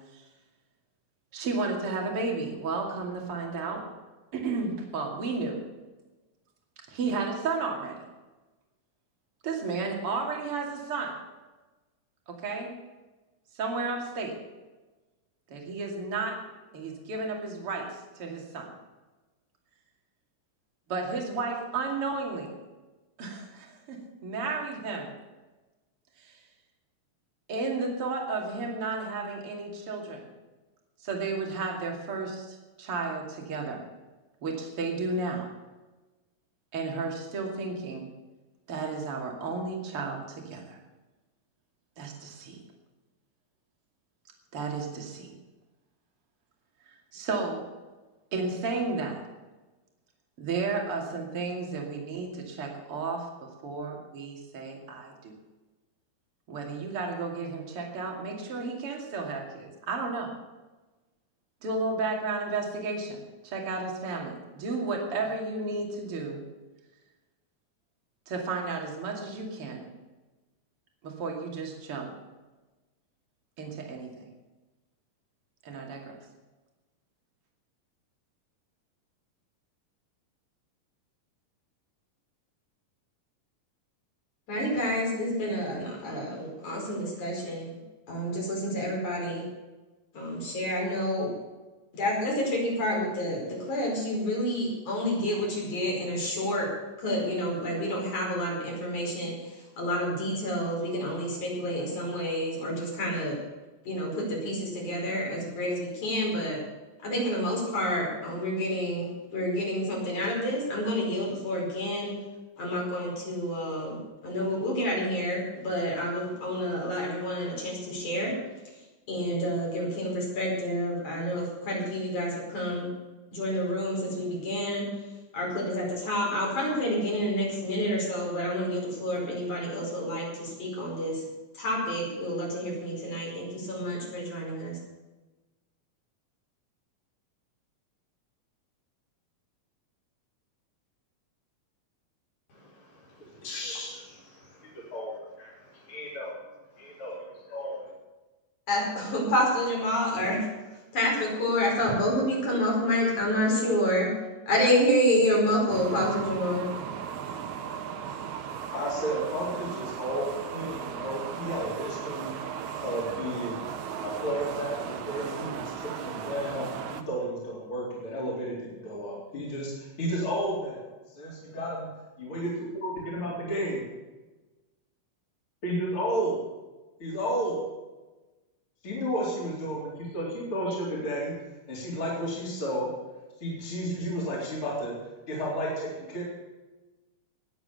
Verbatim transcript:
she wanted to have a baby. Well, come to find out, well, we knew he had a son already. This man already has a son, okay, somewhere upstate, that he is not, he's given up his rights to his son. But his wife unknowingly married him in the thought of him not having any children, so they would have their first child together, which they do now. And her still thinking, that is our only child together. That's deceit. That is deceit. So, in saying that, there are some things that we need to check off before we say I do. Whether you got to go get him checked out, make sure he can still have kids. I don't know. Do a little background investigation. Check out his family. Do whatever you need to do to find out as much as you can before you just jump into anything. And I digress. Hi guys, it's been an awesome discussion. Um, just listen to everybody um, share. I know that that's the tricky part with the, the clips. You really only get what you get in a short clip. You know, like we don't have a lot of information, a lot of details. We can only speculate in some ways or just kind of, you know, put the pieces together as great as we can. But I think for the most part, um, we're getting we're getting something out of this. I'm going to yield the floor again. I'm not going to, um, I know we'll, we'll get out of here, but I, will, I want to allow everyone a chance to share and uh, give a kingdom perspective. I know quite a few of you guys have come, join the room since we began. Our clip is at the top. I'll probably play it again in the next minute or so, but I want to give the floor if anybody else would like to speak on this topic. We would love to hear from you tonight. Thank you so much for joining us. Apostle Jamal or Pastor Core, I saw both of you come off mic. I'm not sure. I didn't hear you. You're muffled, Apostle Jamal. I said, Uncle just hold him. He had a history of being a player back and forth. He was trickling down. He thought it was going to work, and the elevator didn't go up. He just, he just old man. Since you got him, you waited too long to get him out the game. He's just old. He's old. She knew what she was doing when you thought she thought sugar daddy, and she liked what she saw. She she she was like she about to get her life taken care.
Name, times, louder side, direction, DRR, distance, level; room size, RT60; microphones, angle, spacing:
voice 1, 1.3-3.9 4.3-5.6 6.9-8.0 9.4-11.2 12.3-12.7 13.5-14.4 15.5-18.7 20.9-22.5 23.2-25.1 26.2-26.4 27.5-30.3 31.0-33.8 34.4-35.5 36.7-38.1 38.7-40.8 42.0-42.6 44.5-45.3 47.1-47.8 48.3-49.2 50.4-55.3 56.5-60.3 61.6-66.4 68.3-69.9 71.0-72.1 73.6-74.3 75.6-76.2, right 3 dB, 45° right, 1 dB, 3.1 m, -33 dB
voice 2, 84.5-87.7 88.1-89.4 90.1-91.3 91.9-96.7 97.0-103.4 103.8-106.6 107.0-112.2 112.6-118.3 119.1-122.9 123.3-124.9 125.3-131.2 131.5-134.8 148.7-150.5 150.9-154.1 154.5-156.7, equal, 65° left, -2 dB, 6.5 m, -29 dB
voice 3, 142.5-144.9 145.4-146.0 146.8-147.0, left 2 dB, 90° left, -2 dB, 6.2 m, -43 dB
voice 4, 144.9-145.2 145.9-146.3 146.8-147.1 147.5-147.8 158.7-162.4 162.8-163.7 164.0-170.8 171.1-171.9 172.2-173.8 175.6-176.4 177.0-177.6 178.8-181.3 181.7-182.9 183.4-184.9 185.3-186.2, right 1 dB, 40° left, -5 dB, 4.5 m, -32 dB
sound 1, 155.7-167.0, right 8 dB, 70° right, 2.3 m, -36 dB
20.0 x 8.1 x 6.9 m, 1.2 s
omnidirectional pair, 3.8 m